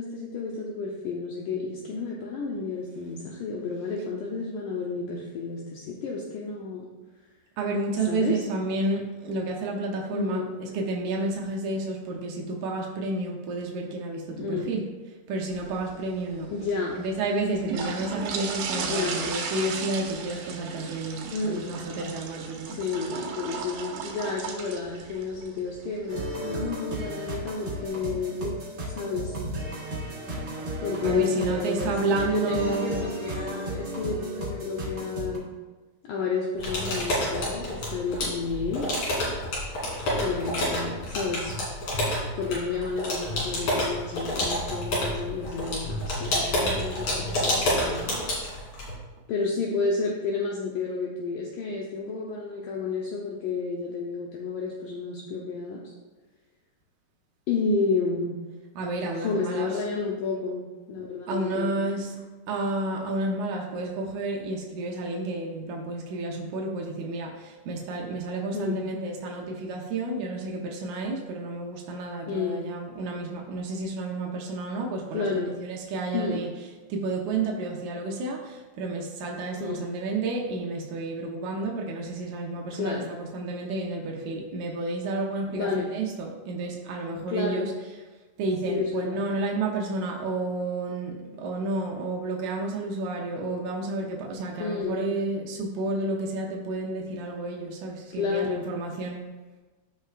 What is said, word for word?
Este sitio he visto tu perfil, no sé qué, y es que no me paran de enviar este mensaje. Digo, pero vale, ¿cuántas veces van a ver mi perfil de este sitio? Es que no... A ver, muchas ¿sabes? veces también lo que hace la plataforma es que te envía mensajes de esos porque si tú pagas premium puedes ver quién ha visto tu mm. perfil, pero si no pagas premium no. Ya. Entonces hay veces que te envían mensajes de esos para que tú decidas que quieres pasarte a premium. Mm. Es más interesante más premium. Sí, ya, eso es verdad, es que en ese sentido es que me ¿sabes? A ver, si no te está hablando... A varias personas y ¿sabes? Porque no me llaman a las pero sí, puede ser, tiene más sentido lo que tú dices. Es que estoy un poco paranoica con eso porque ya te digo, tengo varias personas bloqueadas y a ver, a unas malas un poco, la verdad. A unas A, a unas malas puedes coger y escribes a alguien que, en plan, puedes escribir a support y puedes decir, mira, me, está, me sale constantemente esta notificación, yo no sé qué persona es, pero no me gusta nada que mm. haya una misma, no sé si es una misma persona o no, pues con claro. las condiciones que haya mm. de tipo de cuenta, privacidad, lo que sea, pero me salta esto mm. constantemente y me estoy preocupando porque no sé si es la misma persona claro. que está constantemente viendo el perfil. ¿Me podéis dar alguna explicación claro. de esto? Entonces, a lo mejor claro. ellos te dicen, pues no, no es la misma persona, o, o no, o bloqueamos al usuario, o vamos a ver qué pasa. O sea, que a lo mejor el support o lo que sea te pueden decir algo ellos, ¿sabes? Si claro. envías la información.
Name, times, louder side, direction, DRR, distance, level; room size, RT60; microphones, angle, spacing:
voice 1, 0.0-6.9 8.1-8.4 10.1-10.5 14.4-14.7 16.5-17.0 18.7-19.3 21.3-21.7 22.6-28.6 28.9-29.3 30.8-35.5 36.0-38.9 40.2-41.5 42.4-48.2 49.3-55.9 57.5-58.4 59.1-62.1 68.5-68.8 72.3-72.6 75.1-75.5 76.1-76.4 79.6-79.9 82.7-83.1 85.5-85.9 87.3-87.7 88.7-89.2 94.6-95.0 98.1-98.7, left 4 dB, 80° left, -2 dB, 1.9 m, -31 dB
voice 2, 7.6-14.8 15.3-16.5 16.9-22.8 31.0-33.0 58.8-59.8 61.3-62.2 62.5-76.5 76.9-87.7 88.4-99.2, right 2 dB, 90° right, 0 dB, 1.7 m, -31 dB
sound 1, 15.5-27.9, right 5 dB, 70° right, 2.4 m, -37 dB
sound 2, 26.1-35.4, equal, 50° right, 1.3 m, -34 dB
sound 3, 36.6-48.9, left 1 dB, 50° left, 3.7 m, -29 dB
15.0 x 5.6 x 2.4 m, 1.3 s
omnidirectional pair, 4.7 m